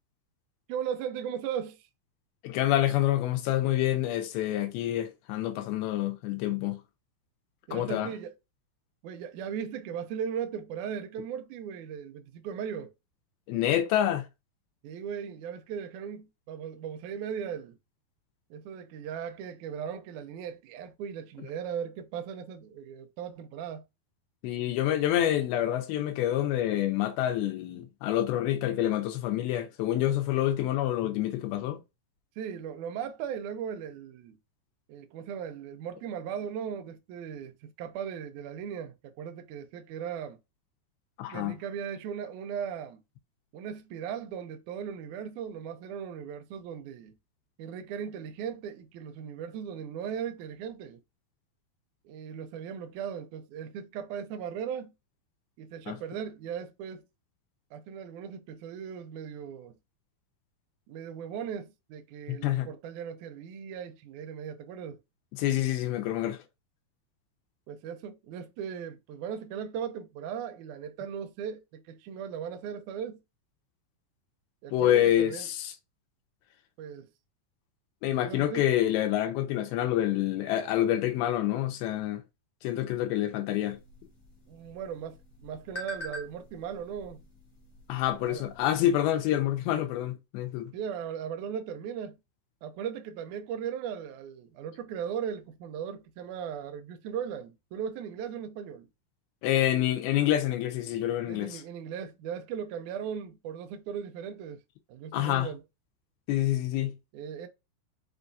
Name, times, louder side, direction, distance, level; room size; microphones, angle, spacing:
voice 1, 0.7-1.8 7.7-8.3 9.0-12.9 14.8-17.8 18.5-23.8 32.4-34.4 34.9-40.4 41.3-43.0 43.5-47.2 47.6-51.0 52.1-54.9 55.6-57.0 57.7-59.8 60.9-65.0 67.7-73.2 74.6-75.5 76.8-77.1 78.3-78.7 84.5-87.2 88.3-88.4 90.7-92.2 92.6-98.9 101.3-104.6 104.9-105.6 107.1-107.5, right 8 dB, 85° right, 1.8 m, -38 dB
voice 2, 2.4-6.8 7.7-8.1 13.5-14.3 24.4-31.8 41.2-41.5 55.9-56.0 62.3-62.7 65.4-66.4 74.7-75.7 78.0-82.2 82.6-83.8 87.9-90.7 99.4-101.6 105.1-105.5 106.3-106.9, left 12 dB, 90° left, 2.6 m, -27 dB
sound 1, 83.7-88.8, left 1 dB, 75° left, 0.7 m, -46 dB
7.0 x 2.3 x 2.6 m
omnidirectional pair, 4.3 m